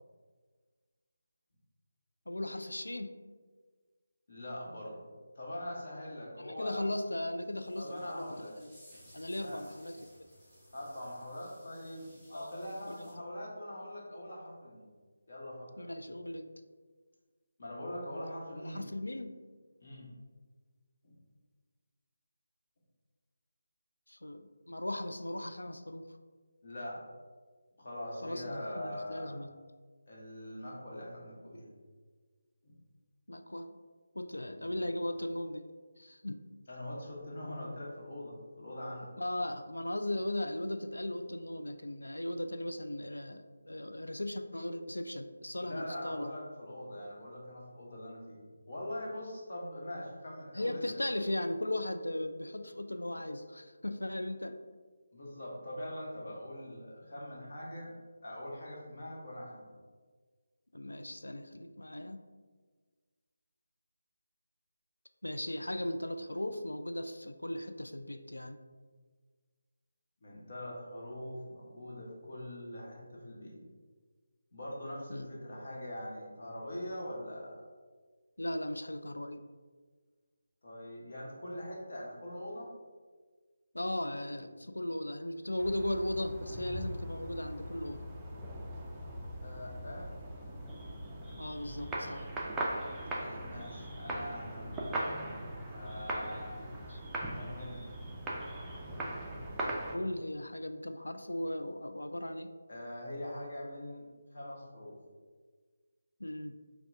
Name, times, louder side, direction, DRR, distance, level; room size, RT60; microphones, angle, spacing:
voice 1, 2.3-3.1 6.4-8.3 8.6-8.8 9.1-10.1 12.3-12.5 12.9-13.1 15.8-16.5 18.6-19.4 24.1-26.1 28.2-29.5 33.3-33.7 34.1-35.7 36.0-36.4 39.2-46.3 50.5-54.6 60.7-62.2 65.2-68.6 75.1-75.3 78.4-79.5 83.7-88.0 91.4-92.2 96.7-97.0 99.9-102.5 106.2-106.6, left 1 dB, 90° left, 8 dB, 0.3 m, -37 dB
voice 2, 4.3-5.0 5.3-6.9 7.7-8.6 9.4-9.6 10.7-14.9 15.3-15.9 17.6-18.9 19.8-20.1 21.0-21.2 26.6-27.0 27.8-29.4 30.1-31.7 32.6-32.7 34.6-34.8 36.7-39.2 45.6-51.0 55.1-57.9 58.2-59.8 70.2-73.6 74.5-77.6 80.6-82.7 89.4-90.1 93.1-96.6 97.3-97.8 102.7-104.0 104.3-105.0, left 1 dB, 55° left, -4 dB, 1.1 m, -43 dB
sound 1, 7.4-13.1, equal, 10° left, 1.1 m, -60 dB
sound 2, 85.6-100.0, right 1 dB, 10° right, 0.4 m, -40 dB
5.5 x 2.2 x 2.6 m, 1.5 s
figure-of-eight pair, 160°, 0 cm